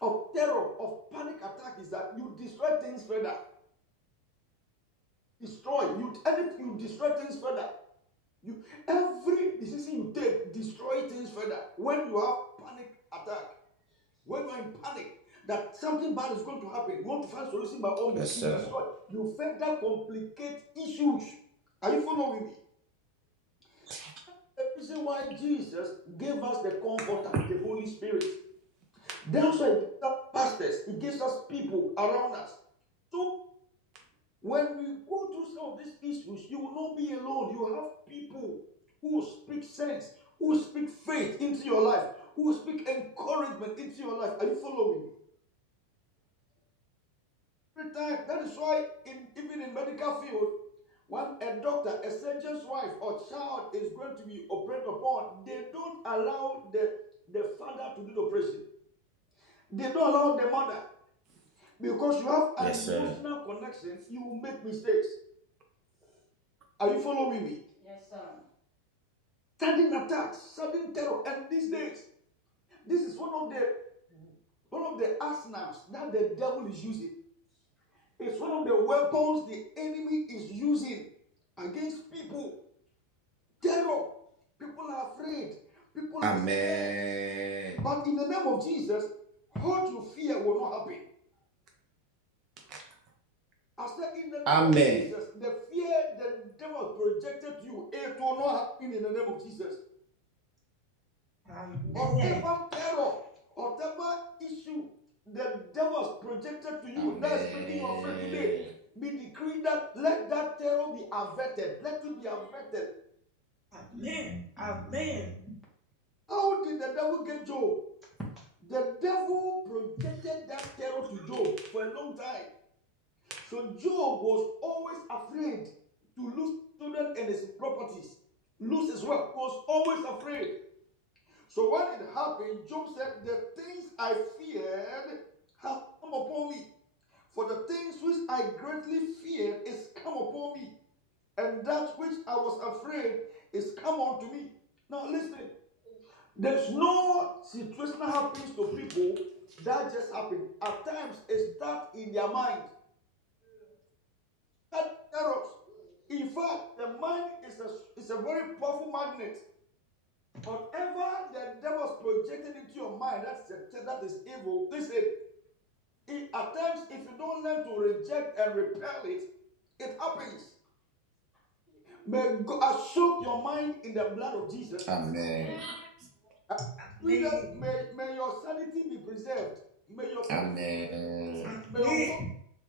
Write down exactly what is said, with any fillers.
of terror, of panic attack is that you destroy things further. Destroy. You, anything, you destroy things further. You, every decision you take, destroy things further. When you have panic attack, when you are in panic that something bad is going to happen, you want to find solution by all means, yes, you destroy. You further complicate issues. Are you following me? The reason why Jesus gave us the comforter, the Holy Spirit. That's why he gives us pastors, he gives us people around us. So when we go through some of these issues, you will not be alone. You will have people who speak sense, who speak faith into your life, who speak encouragement into your life. Are you following me? Every time. That is why in, even in medical field, when a doctor, a surgeon's wife or child is going to be operated upon, they don't allow the, the father to do the operation. They don't allow the mother. Because you have an yes, emotional connection, you will make mistakes. Are you following me? Yes, sir. Sudden attacks, sudden terror, and these days, this is one of the one of the arsenals that the devil is using. It's one of the weapons the enemy is using against people. Terror. People are afraid. People are Amen. Scared. But in the name of Jesus, what you fear will not happen. I said in the name Amen. of Jesus, the fear the devil projected to you, it will not happen in the name of Jesus. Amen. Whatever terror, whatever issue the devil has projected to you, Amen. That is making you afraid today, be decreed that let that terror be averted. Let it be averted. Amen. Amen. How did the devil get Job? The devil projected that terror to Job for a long time. So Job was always afraid to lose children and his properties, lose his wealth. He was always afraid. So when it happened, Job said, the things I feared have come upon me. For the things which I greatly feared is come upon me. And that which I was afraid is come unto me. Now listen, there's no situation that happens to people that just happens. At times, it's that in their mind. That errors. In fact, the mind is a, is a very powerful magnet. Whatever the devil has projected into your mind, that's a, that is evil. Listen, it, at times, if you don't learn to reject and repel it, it happens. May God soak your mind in the blood of Jesus. Amen. Uh, may, may, may your sanity be preserved. May your Amen. May your,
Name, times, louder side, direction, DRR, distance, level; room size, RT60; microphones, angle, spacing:
voice 1, 0.0-3.4 5.4-7.7 8.4-12.9 13.1-13.4 14.3-15.0 15.4-18.8 19.1-21.3 21.8-22.5 24.7-27.2 27.5-28.2 29.2-32.5 33.1-33.3 34.4-38.5 39.0-40.1 40.4-45.1 47.8-50.5 51.1-56.9 57.3-58.6 59.7-60.8 61.8-65.1 66.8-67.5 67.8-68.4 69.6-71.9 72.8-73.7 74.1-74.3 74.7-77.1 78.2-81.0 81.6-82.5 83.6-84.0 84.6-85.5 85.9-86.4 86.6-86.9 87.8-89.0 89.5-91.0 93.8-94.6 94.9-95.0 95.4-99.7 101.9-103.1 103.6-104.8 105.3-108.5 109.0-112.9 116.3-117.7 118.6-122.4 123.5-125.6 126.2-126.5 126.8-128.1 128.6-130.5 131.5-135.2 135.6-135.7 136.0-136.6 137.4-140.7 141.4-143.1 143.5-144.5 144.9-145.5 145.8-146.0 146.4-149.2 149.6-152.6 154.7-154.8 155.1-159.3 160.4-165.1 166.1-169.2 169.8-170.4 171.9-174.9 175.4-175.9 177.0-179.5 179.9-180.3 181.7-182.2, equal, 10° left, -5 dB, 0.9 m, -32 dB
voice 2, 18.2-18.7 23.9-24.1 27.3-27.5 62.6-63.2 86.2-87.8 92.7-92.8 94.5-95.1 107.0-108.7 120.6-120.7 121.2-121.3 174.9-176.3 180.3-181.5, right 3 dB, 35° right, 0 dB, 0.5 m, -31 dB
voice 3, 101.4-102.4 102.8-102.9 113.7-115.4 120.0-120.1 151.4-151.5 176.6-177.7 181.4-182.3, equal, 10° right, -5 dB, 1.3 m, -35 dB
3.3 x 2.2 x 3.1 m, 0.64 s
supercardioid pair, 135°, 0 cm